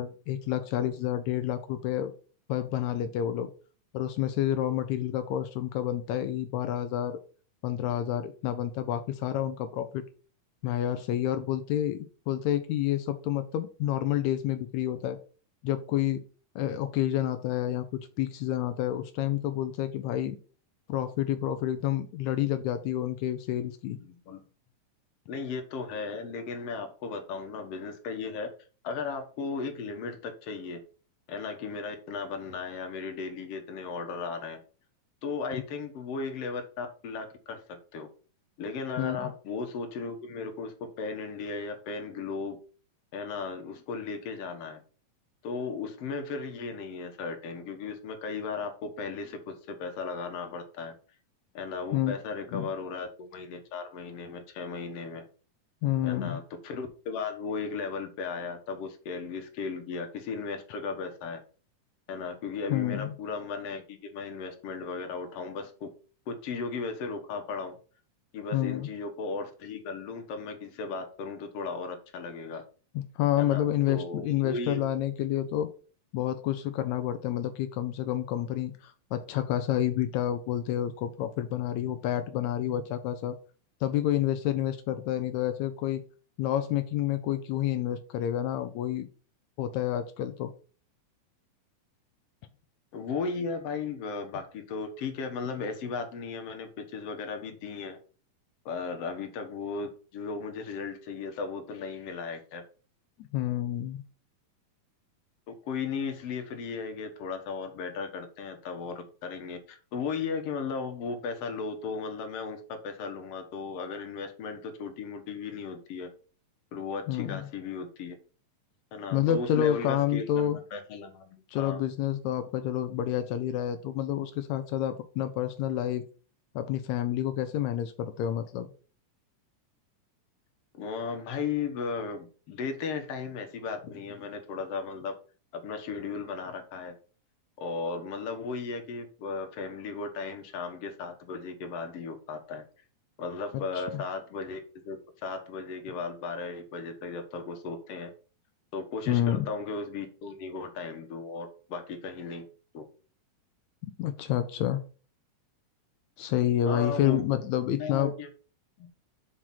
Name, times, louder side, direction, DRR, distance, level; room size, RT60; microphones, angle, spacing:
voice 1, 0.0-2.1 2.5-3.5 3.9-7.2 7.6-10.0 10.6-15.2 15.6-16.2 16.5-20.4 20.9-24.0 39.0-39.3 51.9-52.1 52.5-52.7 55.8-56.4 62.7-63.1 68.5-68.9 73.2-75.7 76.1-83.4 83.8-86.0 86.4-89.1 89.6-90.5 103.2-104.0 117.1-117.4 119.1-120.6 121.5-126.0 126.5-128.7 143.7-144.0 149.1-149.5 154.0-154.8 156.2-158.1, left 11 dB, 85° left, 9 dB, 1.6 m, -29 dB
voice 2, 23.9-24.4 25.3-28.5 28.8-30.8 31.3-34.6 35.2-37.6 37.9-38.1 38.6-42.6 43.1-44.8 45.4-50.9 51.5-55.2 56.0-61.4 62.1-65.9 66.3-67.8 68.3-72.6 73.4-74.9 92.9-98.0 98.7-102.6 105.5-116.1 116.7-118.1 118.9-121.8 130.7-135.1 135.5-136.9 137.6-142.6 143.2-144.6 144.9-148.1 148.7-152.5 152.7-152.9 156.7-157.2 157.8-158.3 158.8-158.9, left 4 dB, 60° left, 6 dB, 1.9 m, -36 dB
5.9 x 4.8 x 5.7 m, 0.38 s
omnidirectional pair, 3.9 m